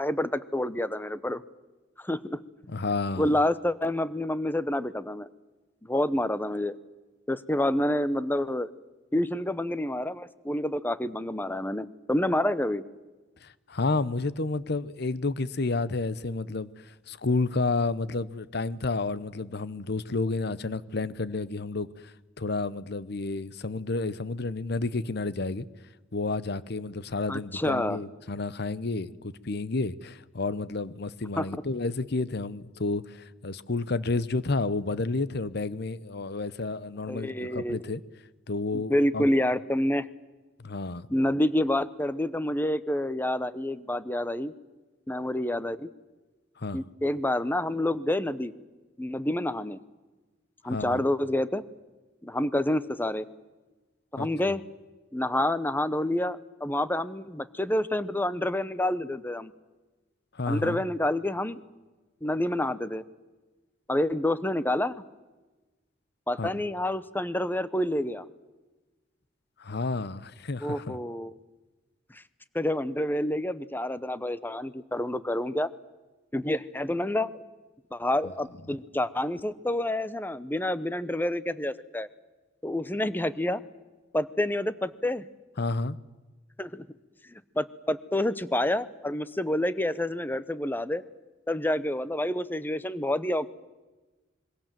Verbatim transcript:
Hyper तक तोड़ दिया था मेरे पर। हाँ। वो लास्ट टाइम अपनी मम्मी से इतना पिटा था मैं, बहुत मारा था मुझे। फिर उसके बाद मैंने मतलब ट्यूशन का बंक नहीं मारा, मैं स्कूल का तो काफी बंक मारा है मैंने। तुमने मारा है कभी? हाँ, मुझे तो मतलब एक दो किस्से याद है ऐसे। मतलब स्कूल का मतलब टाइम था और मतलब हम दोस्त लोग हैं, अचानक प्लान कर लिया कि हम लोग थोड़ा मतलब ये समुद्र समुद्र नहीं, नदी के किनारे जाएंगे। वो आज जाके मतलब सारा दिन अच्छा। बिताएंगे, खाना खाएंगे, कुछ पिएंगे और मतलब मस्ती मारेंगे। तो वैसे किए थे हम तो। अ, स्कूल का ड्रेस जो था वो बदल लिए थे और बैग में अ, वैसा नॉर्मल जो कपड़े अरे थे तो वो बिल्कुल हम। यार, तुमने हाँ। नदी की बात कर दी तो मुझे एक याद आई, एक बात याद आई, मेमोरी याद आई हाँ। कि एक बार ना हम लोग गए नदी नदी में नहाने। हम हाँ। चार हाँ। दोस्त गए थे, हम कजिन्स थे सारे। तो हम अच्छा। गए, नहा नहा धो लिया। अब वहां पे हम बच्चे थे उस टाइम पे, तो अंडरवेयर निकाल देते थे हम। हाँ। हाँ। अंडरवेयर निकाल के हम नदी में नहाते थे। अब एक दोस्त ने निकाला, पता हाँ। नहीं यार उसका अंडरवेयर कोई ले गया। हाँ। ओहो। तो जब अंडरवेयर ले गया, बेचारा इतना परेशान कि करूं तो करूं क्या, क्योंकि है तो नंगा बाहर। अब तो जा नहीं सकता वो ऐसे ना, बिना बिना अंडरवेयर के कैसे जा सकता है। तो उसने क्या किया, पत्ते नहीं होते पत्ते, हाँ। हाँ। पत, पत्तों से छुपाया और मुझसे बोला कि ऐसे ऐसे मैं घर से बुला दे, तब जाके हुआ था भाई। वो सिचुएशन बहुत ही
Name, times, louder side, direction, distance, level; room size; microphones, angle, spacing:
voice 1, 0.0-1.4 2.0-2.4 3.2-5.3 5.8-6.8 7.3-8.7 9.1-12.8 27.3-28.0 31.4-31.6 37.1-37.8 38.7-40.1 41.1-44.5 45.1-45.9 46.7-48.5 49.0-49.8 50.6-51.6 52.2-53.2 54.1-54.6 55.1-59.5 60.5-61.6 62.2-63.0 63.9-65.0 66.3-68.2 70.6-71.3 72.1-72.2 72.5-75.7 76.3-77.4 77.9-82.1 82.6-83.6 84.1-85.2 86.6-86.9 87.3-91.0 91.5-93.5, left 1 dB, 10° left, 0.9 m, -28 dB
voice 2, 2.7-3.3 13.4-25.7 26.1-38.0 38.5-39.3 40.6-41.1 46.6-46.8 50.6-51.0 54.2-54.3 60.3-60.8 66.4-66.6 69.6-71.0 85.6-86.0, left 3 dB, 60° left, 0.9 m, -31 dB
26.0 x 23.5 x 7.6 m
head